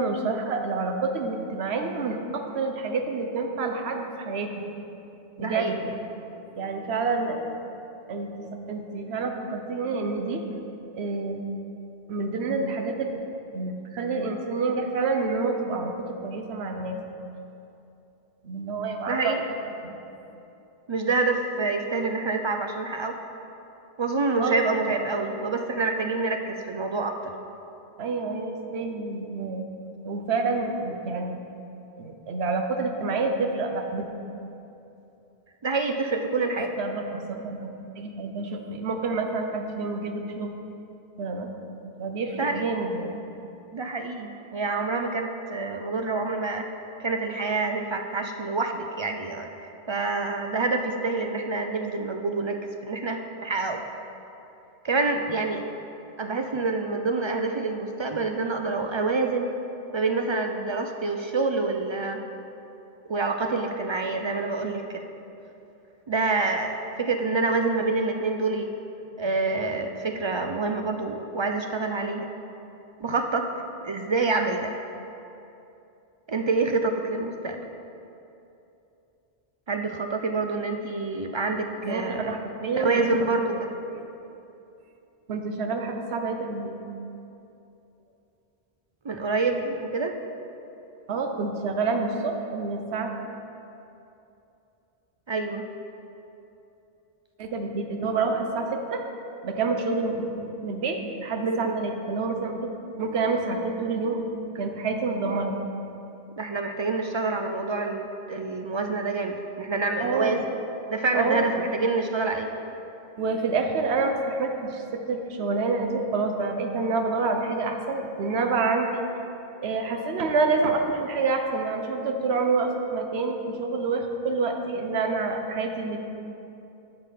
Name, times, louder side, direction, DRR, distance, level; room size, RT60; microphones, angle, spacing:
voice 1, 0.0-4.5 5.4-5.9 6.5-7.6 8.1-8.3 8.7-10.4 10.9-11.4 12.1-13.2 13.5-17.0 18.4-19.4 19.8-20.0 24.4-24.7 28.0-29.7 30.1-31.4 32.0-34.1 36.8-37.7 38.0-40.6 41.2-41.5 42.0-43.1 81.8-83.3 83.6-84.0 85.3-86.8 91.1-93.1 97.4-99.0 99.4-102.7 103.0-104.2 104.5-105.6 110.0-110.3 111.1-111.5 113.2-119.0 119.6-126.0, right 3 dB, 85° right, 4 dB, 1.0 m, -28 dB
voice 2, 5.4-5.8 19.1-19.5 20.9-23.2 24.0-27.2 35.6-36.7 42.4-42.7 43.7-53.8 54.8-55.6 56.2-59.5 59.9-62.2 63.1-65.0 66.1-68.7 69.2-72.3 73.0-73.5 73.8-74.7 76.3-77.6 79.7-82.4 82.8-83.7 89.0-90.2 95.3-95.6 101.4-101.7 106.4-110.4 110.9-112.5, right 3 dB, 50° right, 5 dB, 0.3 m, -27 dB
9.4 x 6.1 x 4.9 m, 2.8 s
omnidirectional pair, 1.1 m